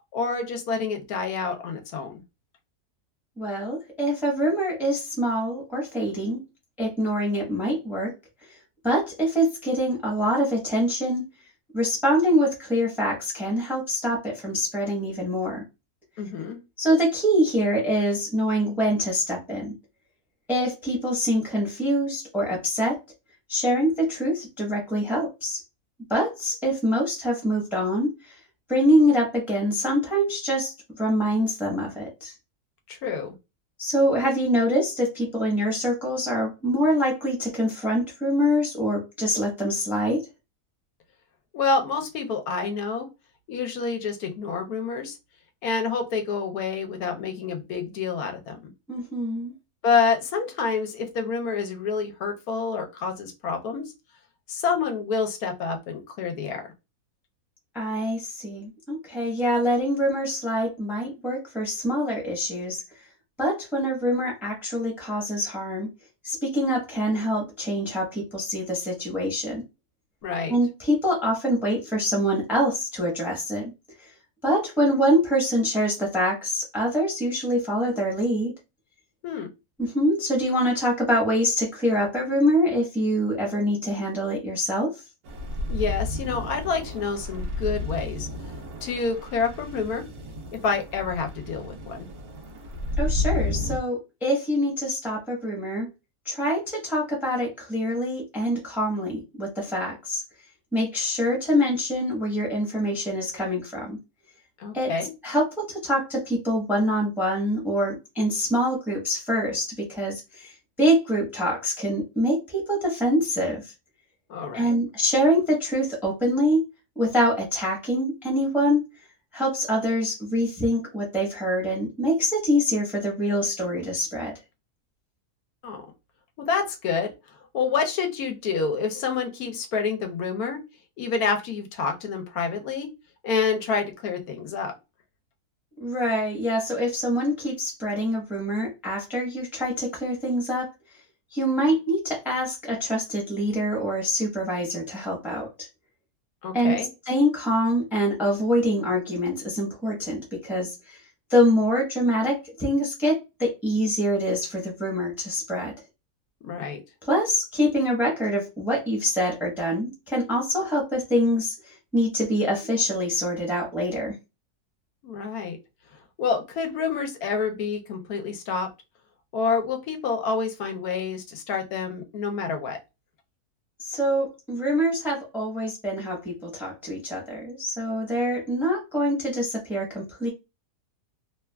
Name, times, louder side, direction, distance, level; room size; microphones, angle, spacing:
voice 1, 0.1-2.2 16.2-16.6 32.9-33.3 41.5-43.1 43.5-45.2 45.6-48.7 49.8-53.8 54.5-56.6 70.2-70.6 79.2-79.5 85.7-88.5 88.8-90.0 90.5-92.1 104.6-105.1 114.3-114.8 125.6-125.8 126.4-130.6 131.0-132.9 133.2-134.7 146.4-146.9 156.4-156.8 165.0-165.6 166.2-168.7 169.3-172.8, left 5 dB, 75° left, 1.1 m, -28 dB
voice 2, 3.4-6.4 6.8-8.1 8.8-11.2 11.7-15.6 16.8-19.7 20.5-23.0 23.5-25.6 26.1-28.3 28.7-32.3 33.8-40.2 48.9-49.5 57.7-62.8 63.4-65.9 66.2-69.6 70.5-73.7 74.4-78.5 79.8-84.9 93.0-95.9 96.2-100.2 100.7-104.0 104.7-104.9 105.2-113.6 114.5-116.6 117.0-118.9 119.3-124.3 135.8-140.7 141.3-145.7 146.5-146.8 147.1-151.0 151.3-155.7 157.1-164.1 173.8-180.3, equal, ahead, 0.7 m, -25 dB
sound 1, 85.3-93.8, left 2 dB, 80° right, 1.1 m, -32 dB
3.0 x 2.3 x 2.2 m
omnidirectional pair, 1.6 m